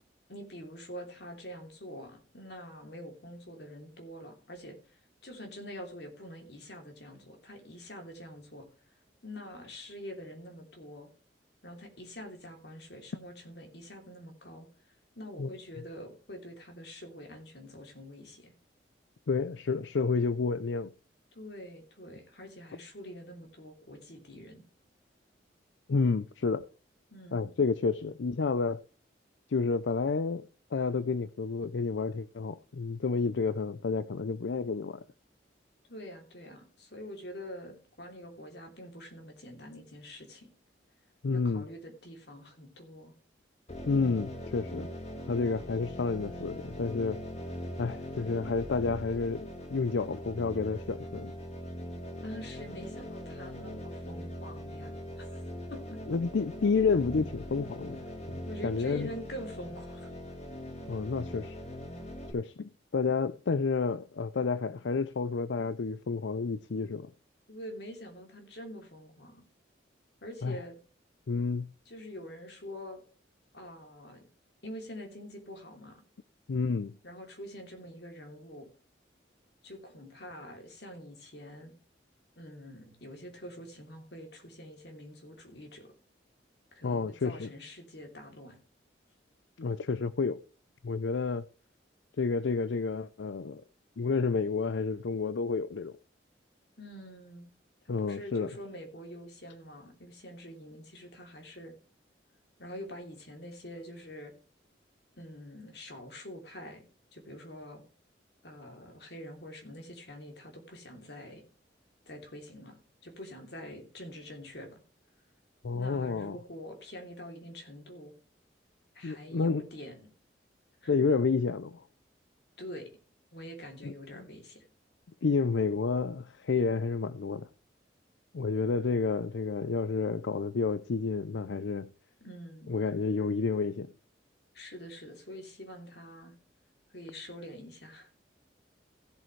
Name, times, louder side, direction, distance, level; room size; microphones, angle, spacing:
voice 1, 0.3-4.8 5.2-8.7 9.2-11.1 11.6-14.7 15.1-18.5 21.3-24.6 27.1-27.5 35.9-40.5 41.3-43.1 52.2-55.0 55.7-56.0 58.5-60.1 67.5-69.4 70.2-70.8 71.9-73.0 73.5-74.2 74.6-76.0 77.0-78.7 79.6-81.7 82.4-85.9 86.7-88.6 96.8-97.5 97.8-101.7 102.6-104.3 105.2-107.8 108.4-111.4 112.1-114.8 115.7-118.1 118.9-120.1 120.8-120.9 122.6-122.9 123.3-124.7 132.2-132.8 134.5-136.3 136.9-138.1, equal, 65° left, 3.0 m, -45 dB
voice 2, 19.3-20.9 25.9-26.6 27.3-28.8 29.5-35.0 41.2-41.6 43.9-44.9 45.3-47.2 47.8-51.3 56.1-58.0 58.3-59.1 60.9-61.6 62.3-67.1 70.4-70.6 71.3-71.7 76.5-76.9 86.8-87.5 89.6-90.4 90.8-91.4 92.2-93.6 94.0-95.9 97.9-98.5 115.6-116.4 119.0-119.6 120.9-121.8 124.1-124.3 125.2-127.5 128.3-131.9 132.7-133.9, left 4 dB, 80° left, 0.5 m, -30 dB
sound 1, 43.7-62.3, equal, 35° left, 1.7 m, -41 dB
16.0 x 7.7 x 3.2 m
head